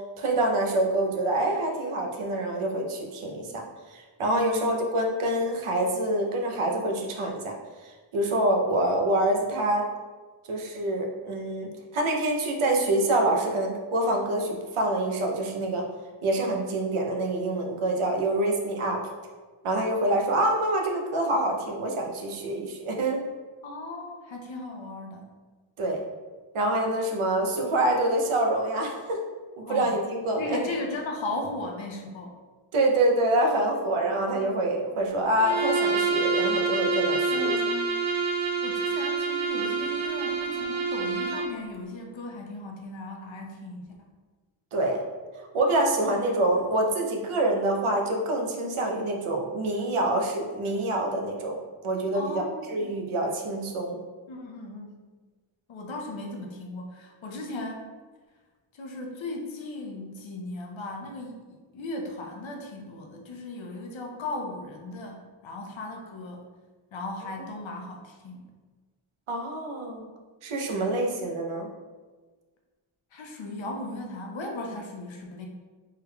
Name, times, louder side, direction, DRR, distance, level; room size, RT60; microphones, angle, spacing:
voice 1, 0.2-3.6 3.9-7.5 7.8-9.8 10.5-15.8 16.2-19.0 19.6-23.3 25.8-26.0 26.5-29.2 29.6-30.6 32.7-37.6 44.7-45.0 45.5-51.6 51.8-52.4 52.7-54.0 69.3-70.1 70.4-71.7, right 1 dB, 80° right, 1 dB, 0.7 m, -26 dB
voice 2, 4.2-4.8 23.6-25.3 29.6-30.0 30.4-32.4 37.3-38.0 38.6-44.1 52.1-53.1 54.3-55.0 55.7-57.9 58.7-66.5 66.9-68.5 73.1-75.5, left 2 dB, 65° left, 1 dB, 0.7 m, -37 dB
Bowed string instrument, 35.4-41.6, right 4 dB, 35° right, 0.4 m, -27 dB
3.6 x 3.2 x 2.2 m, 1.4 s
wide cardioid pair, 115°, 49 cm